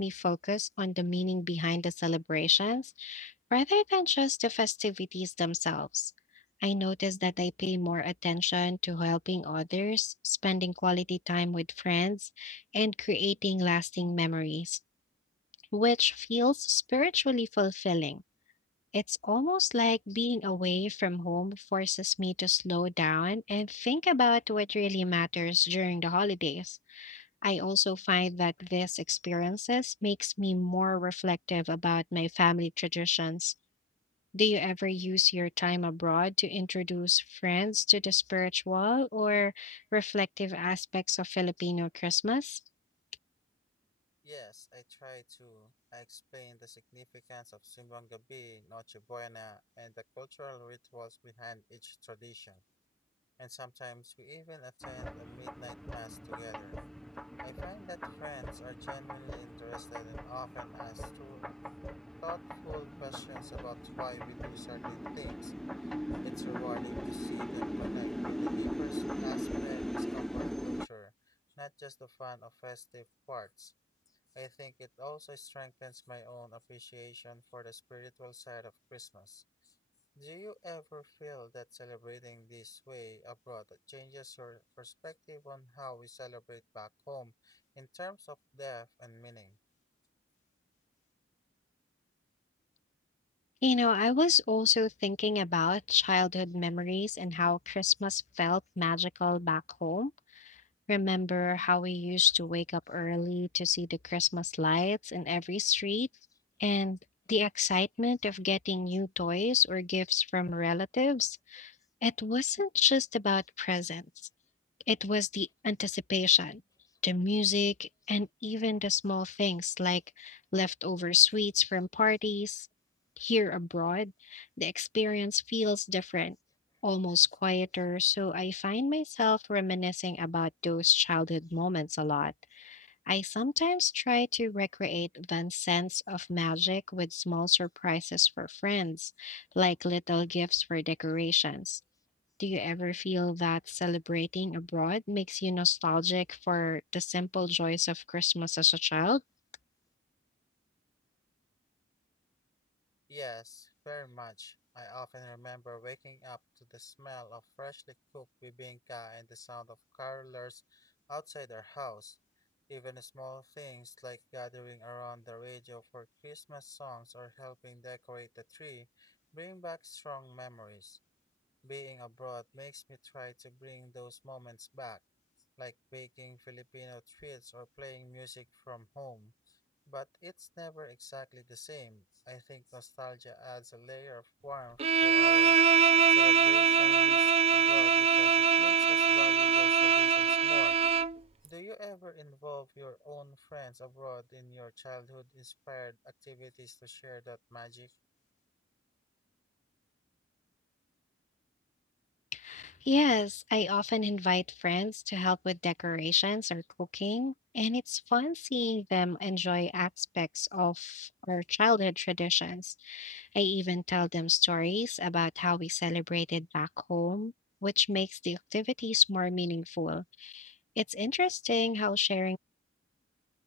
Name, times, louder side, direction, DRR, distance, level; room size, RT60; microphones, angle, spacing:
voice 1, 0.0-6.1 6.6-14.8 15.7-18.2 18.9-33.5 34.3-42.6 93.6-100.1 100.4-100.5 100.9-106.1 106.6-107.0 107.3-111.7 112.0-114.1 114.9-116.6 117.0-122.7 123.2-126.4 126.8-141.8 142.4-149.2 202.3-217.3 217.6-222.4, left 4 dB, 40° left, 0.8 m, -29 dB
voice 2, 44.2-47.0 47.3-52.6 53.4-56.7 57.4-61.5 62.2-62.4 62.6-65.5 66.2-71.1 71.6-73.7 74.3-79.4 80.2-89.5 153.1-156.4 156.7-157.8 158.1-162.1 162.7-171.0 171.6-175.0 175.6-179.3 179.9-185.5 185.8-190.7 191.4-196.0 196.2-197.9, left 2 dB, 20° left, 6.9 m, -47 dB
sound 1, 54.8-70.9, equal, ahead, 0.8 m, -40 dB
Bowed string instrument, 184.8-191.2, right 7 dB, 35° right, 0.6 m, -23 dB
open air
head